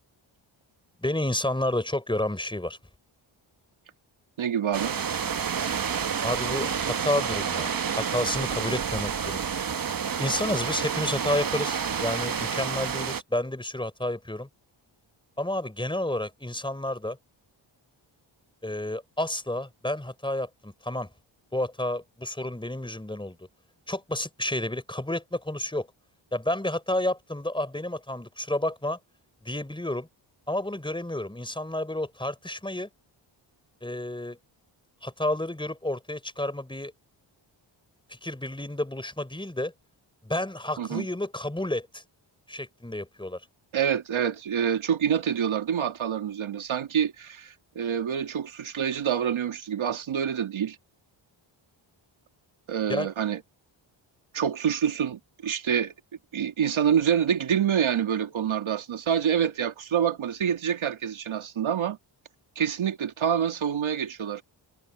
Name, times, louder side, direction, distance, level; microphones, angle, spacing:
voice 1, 1.0-2.8 6.2-9.5 10.2-14.5 15.4-17.2 18.6-21.1 21.5-23.4 23.9-25.9 26.3-29.0 29.4-30.1 30.5-32.9 33.8-34.4 35.0-36.9 38.1-39.7 40.2-42.0 42.5-43.4 52.9-53.1, left 1 dB, 10° left, 4.2 m, -30 dB
voice 2, 4.4-5.0 40.8-41.1 43.7-50.8 52.7-53.4 54.3-55.9 56.3-62.0 62.6-64.4, right 8 dB, 75° right, 2.2 m, -27 dB
sound 1, 4.7-13.2, right 7 dB, 45° right, 1.1 m, -29 dB
cardioid pair, 80°, 48 cm